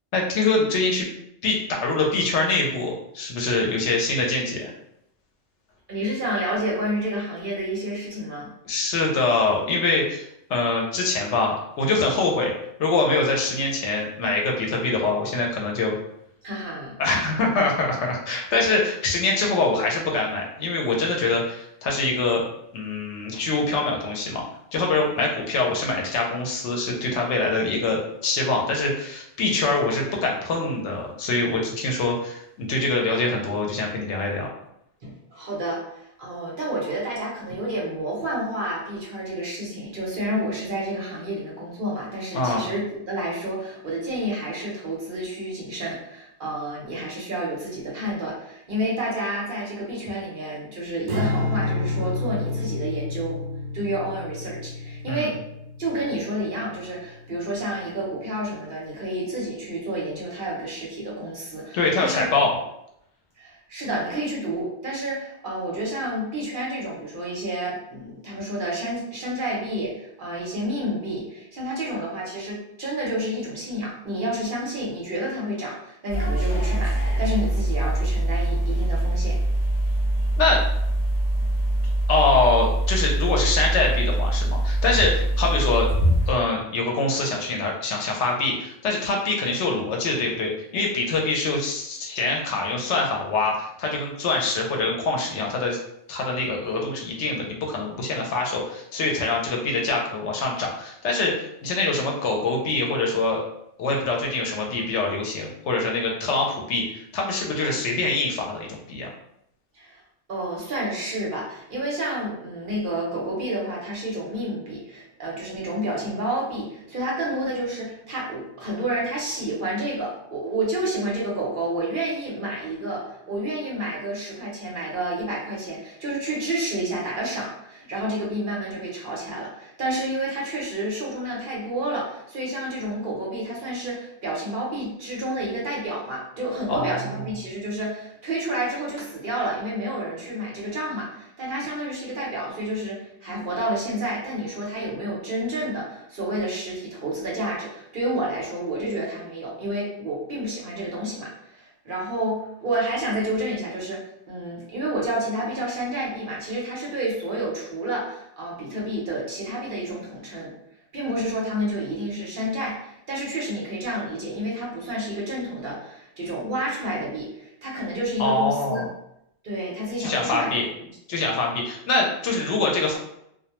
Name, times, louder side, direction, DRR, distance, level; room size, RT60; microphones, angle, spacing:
voice 1, 0.1-1.1 1.4-4.7 8.7-12.5 12.8-16.0 17.0-22.4 22.7-24.4 24.7-34.5 42.3-42.7 55.1-55.3 61.7-62.6 80.4-80.6 82.1-85.9 86.3-95.8 96.1-103.4 103.8-109.1 136.7-137.1 168.2-168.9 170.0-170.7 171.1-173.0, left 3 dB, 85° left, 0 dB, 0.9 m, -24 dB
voice 2, 5.9-8.5 16.4-17.0 35.0-53.4 53.7-55.4 55.8-62.2 63.4-79.4 109.7-110.0 110.3-154.0 154.3-160.5 160.9-168.9 169.4-170.6, right 1 dB, 55° right, -4 dB, 0.8 m, -29 dB
Strum, 51.1-57.5, left 3 dB, 85° right, 0.9 m, -29 dB
sound 1, 76.1-86.3, right 1 dB, 50° left, 0.6 m, -23 dB
2.2 x 2.2 x 2.9 m, 0.77 s
omnidirectional pair, 1.2 m